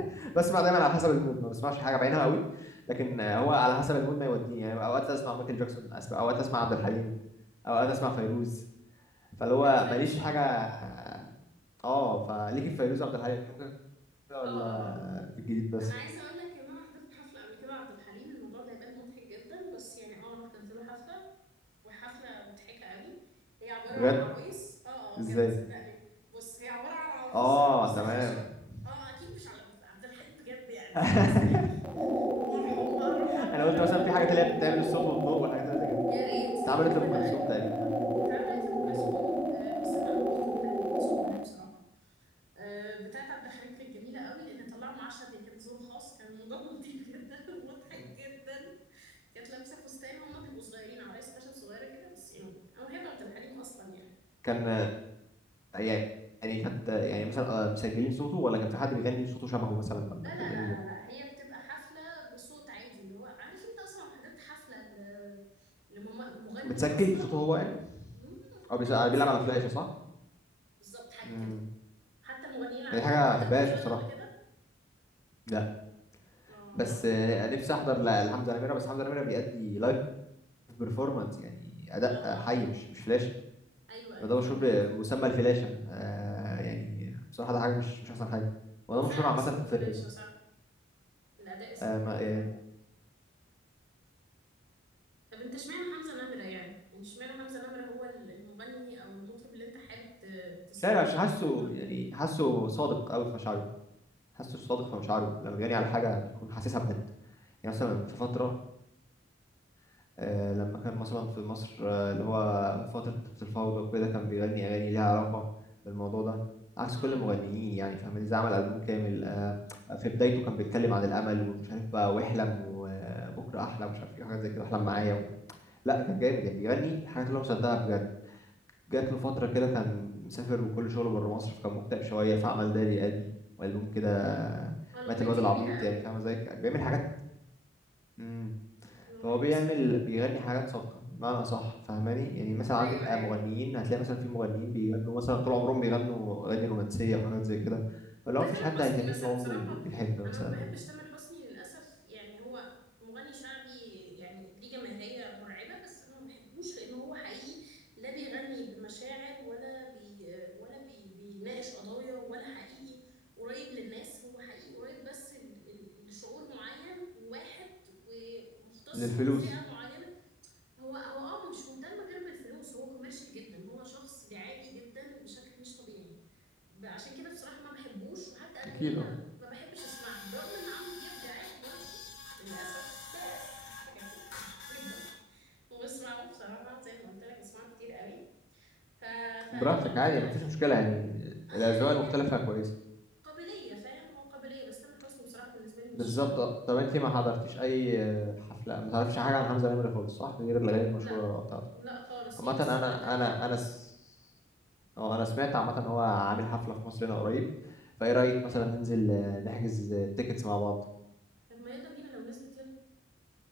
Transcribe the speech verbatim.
بسمع دايما على حسب المود، ما بسمعش حاجه بعينها قوي، لكن هو على حسب المود ما يوديني. يعني اوقات اسمع مايكل جاكسون، اوقات اسمع عبد الحليم، اوقات اسمع فيروز. فاللي هو ماليش حاجه. اه فليكي في فيروز وعبد الحليم ولا في الجديد بس؟ انا عايزه اقول لك ان انا حضرت حفله قبل كده عبد الحليم، الموضوع ده يبان مضحك جدا بس يعني اه رحت له حفله، وحفله مضحكه قوي. هي عباره عن بجد؟ عرايس، اه اه بجد ازاي؟ صدقني. بص هي عباره عن عرايس اه بس تمام. مش اه اكيد مش على عبد الحليم بجد يعني، بس يعني مرحوم بقى روح انا قلت مثلا في حاجات اللي هي بتعمل الصوت والضوء والحاجات اللي زي كده. يا ريت اتعملت لام كلثوم يعني. تقريبا. اتعملت لأم كلثوم آه، بس لا برضه كانت صوتها بصراحة. آه، بتاعت عبد الحليم كانت جميلة قوي لأن طلعوا معاه شادية، كان ظهور خاص، كان الموضوع لطيف جدا ومضحك جدا. كانت لابسة فستان، هما بيبقوا صغيرين عرايس خشب صغيرة كده بس يعني موهبة عبد الحليم أصلا يعني. كان يعني يعني كانت يعني مثلا آه، مسجلين صوته ولا كان في حد بيغني صوته شبهه مثلا لا ولا كان لا ايه لا لا بالظبط؟ لا، هي بتبقى حفلة بصوت عادي، اللي هو عارف انت أصلا لو حضرت حفلة ل- لمغني متسجل أصلا. صوته هو يعني؟ مم، او بيس- أكيد بيلعب على فلاشه صح؟ بالظبط حاجة كده. امم حتى المغنيين دي حاجه العاديين، ما حضرتش بحبهاش حفلات قبل بصراحه. كده. لا اه بس آه، نفسي احضر ل- لحمزه نمره، بس حمزه نمره بيأدي لايف بيرفورمانس يعني اداء اه حي مش مش فلاشه. ايوه ايوه وده مشهور فهمك. بمسمى الفلاشه آه يعني بصراحه ده حاجه مش مش احسن حاجه. وده مشهور فعلا عامه اسمه في الفلاشة صح، الأداء اسمه آه ما كده. آه طب انت اشمعنى حمزة نمرة يعني؟ يعني اشمعنى حمزة نمرة هو ال- المغني أو المطرب اللي انت حابب ت- لا لا، تسمعه عشان الفترة حاسه دي؟ يعني حاسه صادق قوي في مشاعره. حاسه صادق في مشاعره لما بيغني على حاجه بيكون حاسسها بجد. يعني مثلا في فتره آه لما كان مثلا في مصر آه اللي هو فتره الفوضى وكده كان بيغني اغاني ليها علاقه بالموضوع ده، عكس كل اه المغنيين. يعني فاهم ازاي عمل البوم كامل آه في بدايته كان بيتكلم عن الامل ومش عارف بقى واحلم وبكره احلى ومش عارف ايه حاجات زي كده احلم معايا و... لا كان جامد يعني بيغني حاجات اللي هو مصدقها بجد. جات له فترة كده كان مسافر وكل شغله بره مصر فكان مكتئب شوية فعمل داري آدي وألبوم كده مات الأغنية الواد دي جميلة العبيط يعني قوي. فاهم ازاي بيعمل حاجات. مم. فهو الأغنية دي بيعمل صدقني جميلة. بيغني حاجات صادقة بمعنى صح فاهماني. يعني مثلا عندك أيوه آه أيوه مغنيين هتلاقي مثلا في مغنيين بيغنوا مثلا طول عمرهم بيغنوا أغاني رومانسية وحاجات زي كده، فلو زي مفيش تامر حد حسني هيغني طول مثلا عمره بصراحة. بيحب أنا ما مثلا. بحبش تامر حسني للأسف، يعني هو مغني شعبي يعني ليه جماهيرية مرعبة، بس أنا ما بحبوش لأنه هو حقيقي لا بيغني بمشاعر ولا بي ولا بي بيناقش قضايا ولا حقيقي قريب للناس. هو حقيقي قريب بس ل- ل- لشعور معين وواحد ومختص بفئة للفلوس. معينة. هو هو اه مش مهتم غير بالفلوس، هو كوميرشال جدا، هو شخص دعائي جدا بشكل مش طبيعي. ب- عشان كده بصراحة ما بحبوش، وحتى أغانيه أكيد أه. ما, ما بحبش أسمعها برغم إن عمرو دياب دعاء برضه للأسف، بس بحبه جدا وبسمعه بصراحة زي ما قلت لك بسمعه كتير قوي. ف... فزي ما براحتك قلت عادي مفيش لك مشكلة يعني. الأذواق يعني المختلفة كويسة. قابلية، فاهم، هو قابلية، بس تامر حسني بصراحة بالنسبة لي مش. بالظبط آه. طب انت ما حضرتيش اي حفله ما تعرفيش حاجه عن حمزه نمري خالص صح غير الاغاني لا المشهوره بتاعته؟ لا خالص عامه يعني، انا سمعت انا انا اه س... اه انا سمعت عامه ان هو عامل حفله في مصر هنا قريب، فايه رايك مثلا ننزل آه، نحجز تيكتس مع بعض؟ طب ما يلا بينا لو نزلت يلا.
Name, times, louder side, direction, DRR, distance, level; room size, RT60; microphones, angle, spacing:
voice 1, 0.0-7.1 7.6-8.5 9.4-11.2 11.8-13.7 14.3-15.2 15.5-15.9 24.0-24.2 25.2-25.5 27.3-28.4 30.9-31.7 33.3-36.0 36.7-38.1 38.8-39.0 54.4-54.9 55.7-56.0 56.4-60.7 66.6-67.7 68.7-69.9 71.2-71.6 72.9-74.0 75.5-75.6 76.7-80.0 80.7-83.3 84.2-88.4 88.9-89.5 89.9-90.0 91.8-92.5 100.8-103.6 104.4-106.9 107.6-108.5 110.2-115.4 115.8-116.4 116.8-119.5 119.9-125.3 125.8-128.1 128.9-133.2 133.6-134.7 135.2-137.0 138.2-138.5 139.2-147.8 148.3-150.7 168.9-169.4 178.8-179.1 189.5-192.7 195.9-198.4 198.7-201.6 202.4-203.6 205.0-207.4 208.0-210.1 210.4-210.8, left 1 dB, 15° left, 3 dB, 2.7 m, -30 dB
voice 2, 9.6-10.5 14.4-15.0 15.8-21.3 21.8-23.1 23.6-26.0 26.3-28.5 28.8-34.6 36.0-37.6 38.3-41.8 42.6-54.1 60.2-67.4 68.1-69.6 70.8-71.5 72.2-74.3 76.5-77.0 82.1-82.7 83.9-84.7 88.9-90.3 91.4-92.6 95.3-101.7 117.0-117.3 134.9-136.1 139.1-140.0 142.8-143.4 148.3-152.7 153.0-170.1 170.8-176.2 176.7-181.9 182.4-183.4 183.9-184.2 184.7-185.0 185.3-188.2 188.5-190.4 191.5-192.2 193.2-196.4 200.9-201.2 201.7-203.6 208.4-208.7 211.5-212.7, right 1 dB, 65° right, 1 dB, 5.5 m, -45 dB
sound 1, 31.8-41.4, equal, 10° right, 1.4 m, -31 dB
sound 2, 179.8-185.1, left 4 dB, 70° left, 5.0 m, -47 dB
18.0 x 9.9 x 8.2 m, 0.80 s
head